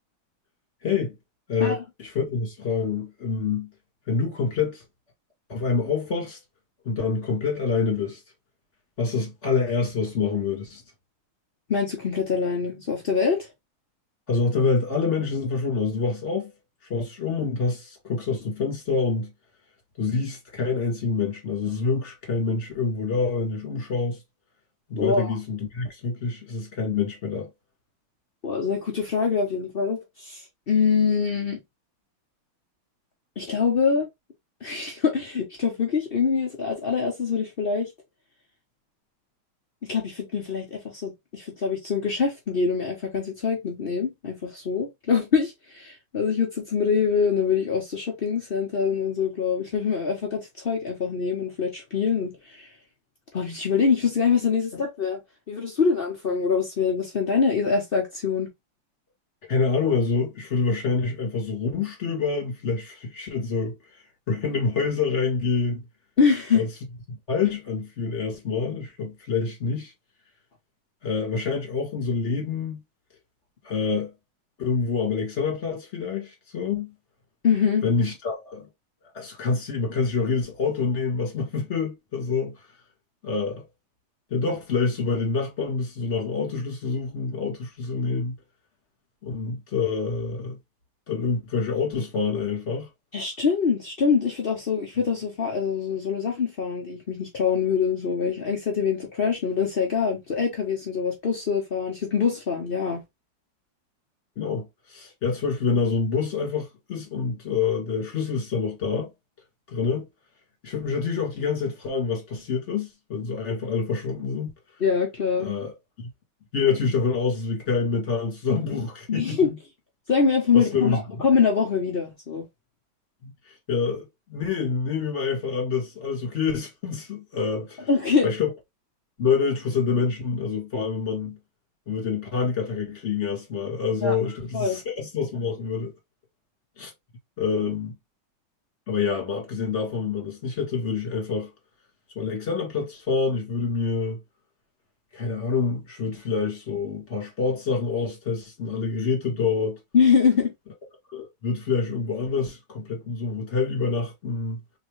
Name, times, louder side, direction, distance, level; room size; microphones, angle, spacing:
voice 1, 0.8-1.1 1.5-3.7 4.1-4.8 5.5-6.4 6.9-8.2 9.0-10.8 14.3-16.5 16.9-19.3 20.0-24.2 24.9-27.5 59.5-63.8 64.3-65.8 66.5-66.7 67.3-69.9 71.0-72.8 73.6-74.1 74.6-76.9 77.8-78.7 79.1-82.5 83.2-83.6 84.3-88.3 89.2-90.6 91.1-92.9 104.4-109.1 109.7-110.1 110.6-114.5 115.4-116.1 116.5-119.5 120.5-121.2 123.5-127.9 128.2-128.5 129.2-131.4 131.9-135.9 136.8-136.9 137.4-137.9 138.9-141.5 142.2-144.2 145.1-149.8 151.1-154.6, left 5 dB, 35° left, 1.9 m, -26 dB
voice 2, 11.7-13.5 25.0-25.3 28.4-31.6 33.4-34.1 34.6-37.9 39.9-52.7 53.3-55.2 55.5-58.5 66.2-66.6 77.4-77.8 93.1-103.0 114.8-115.5 119.1-119.5 120.1-122.4 127.9-128.3 134.0-134.1 134.5-134.8 149.9-150.5, left 6 dB, 90° left, 0.5 m, -24 dB
3.5 x 3.2 x 3.0 m
omnidirectional pair, 2.3 m